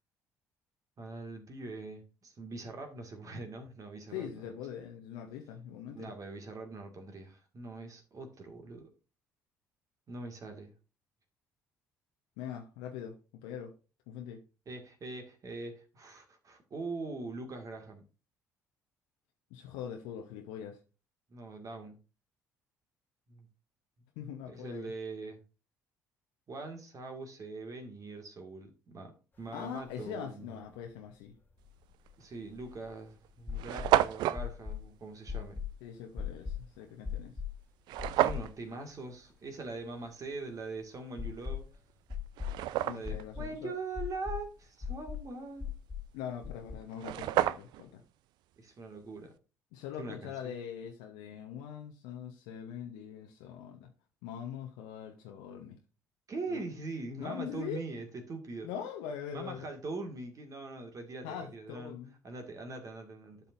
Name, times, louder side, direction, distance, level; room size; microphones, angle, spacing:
voice 1, 1.0-4.3 5.9-8.9 10.1-10.7 14.7-18.0 21.3-22.0 23.3-23.5 24.4-25.4 26.5-29.1 29.4-30.5 32.2-35.6 38.2-41.7 42.9-45.7 48.6-49.3 50.0-50.7 56.3-58.7 59.3-62.0 62.2-63.4, right 3 dB, 45° right, 2.0 m, -42 dB
voice 2, 4.1-6.1 12.4-13.7 14.1-14.4 19.5-20.8 24.2-24.9 29.5-31.3 35.8-37.3 42.8-43.7 46.1-48.0 49.7-53.9 54.2-55.8 56.5-56.6 57.2-57.9 58.6-59.7 61.2-62.1, left 8 dB, 75° left, 0.9 m, -42 dB
sound 1, 29.7-29.8 30.0-30.1 31.6-32.9 33.5-33.9 34.4-34.8 35.3-35.7 36.2-36.6 37.0-37.6 38.0-38.8 39.1-39.2 41.2-41.7 42.1-42.6 43.0-43.5 44.0-44.4 44.8-45.2 45.6-46.1 46.4-46.7, left 7 dB, 20° left, 1.8 m, -38 dB
sound 2, 32.1-32.3 33.0-33.1 33.2-33.3 33.5-34.4 37.9-38.5 41.4-41.5 42.1-43.2 46.6-46.7 46.9-47.9, right 14 dB, 65° right, 0.4 m, -30 dB
12.0 x 5.4 x 2.6 m
hypercardioid pair, 50°, 8 cm